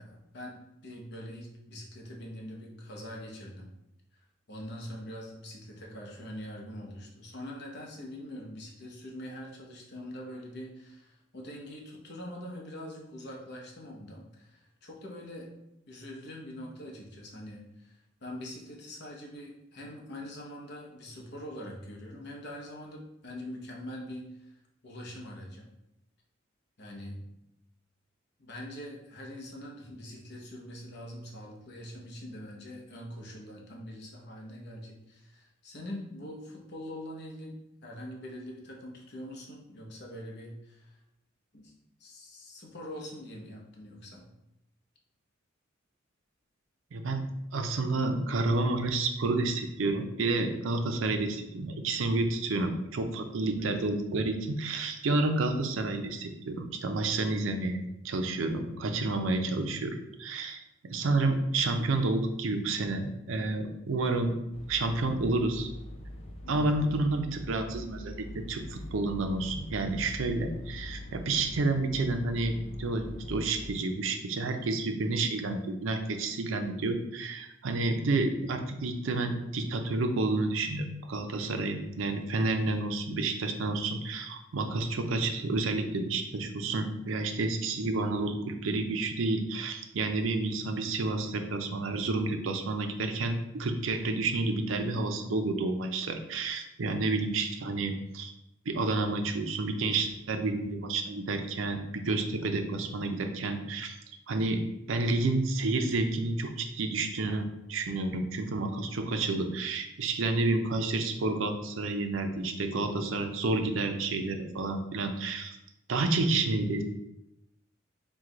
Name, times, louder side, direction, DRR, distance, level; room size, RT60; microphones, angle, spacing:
voice 1, 0.0-3.7 4.5-15.5 15.9-17.9 18.2-24.6 24.8-25.7 26.8-27.2 28.4-41.0 41.5-41.7 42.0-44.3 51.9-52.2 66.4-66.8, equal, 55° left, -1 dB, 0.8 m, -43 dB
voice 2, 46.9-47.2 47.5-64.3 64.7-65.7 66.5-72.5 72.8-98.3 98.7-104.0 104.3-104.6 104.9-115.6 115.9-116.8, right 2 dB, 75° right, 5 dB, 0.5 m, -30 dB
sound 1, 64.5-73.8, left 1 dB, 30° left, 0.5 m, -43 dB
4.5 x 2.3 x 3.7 m, 0.86 s
head